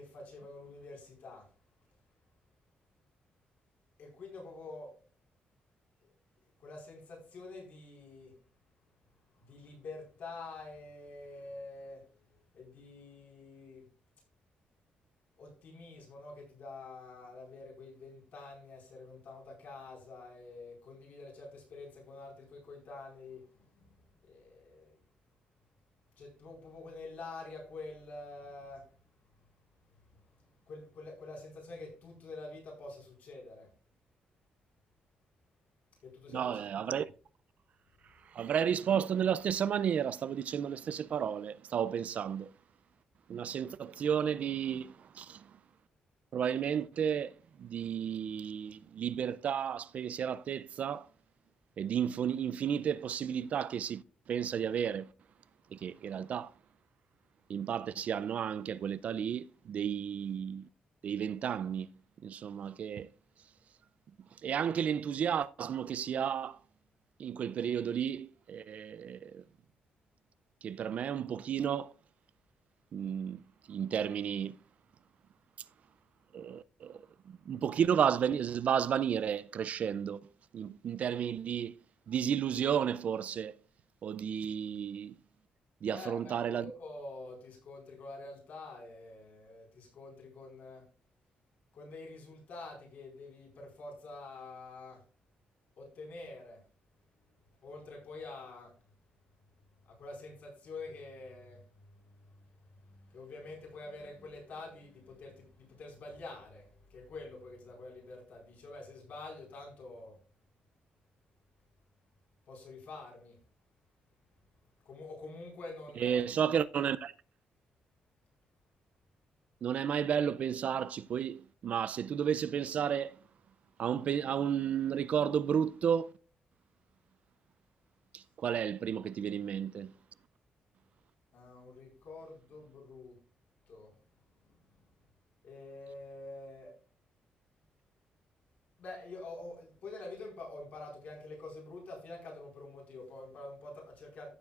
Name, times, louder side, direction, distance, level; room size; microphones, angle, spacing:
voice 1, 0.0-1.5 4.0-5.0 6.0-6.1 6.6-8.4 9.3-12.2 12.5-13.9 15.4-25.0 26.2-28.9 30.1-30.2 30.7-33.7 36.0-37.0 38.1-38.4 85.9-90.8 91.7-95.0 95.8-96.6 97.6-98.7 99.8-110.2 112.5-113.4 114.8-116.2 131.3-133.2 133.7-133.9 134.4-134.8 135.4-136.8 138.8-144.3, left 3 dB, 60° left, 4.5 m, -47 dB
voice 2, 36.3-37.1 38.1-42.5 43.3-45.6 46.3-51.1 51.8-55.1 55.7-56.5 57.5-60.7 61.0-61.9 62.2-63.1 64.3-66.6 67.2-69.4 70.6-71.9 72.9-73.4 73.7-74.6 76.3-80.2 80.5-81.8 82.1-83.6 84.0-85.2 85.8-86.7 116.0-117.1 119.6-123.2 123.8-126.1 128.1-129.9, right 8 dB, 45° right, 0.3 m, -33 dB
14.5 x 7.4 x 2.4 m
wide cardioid pair, 180°, 3 cm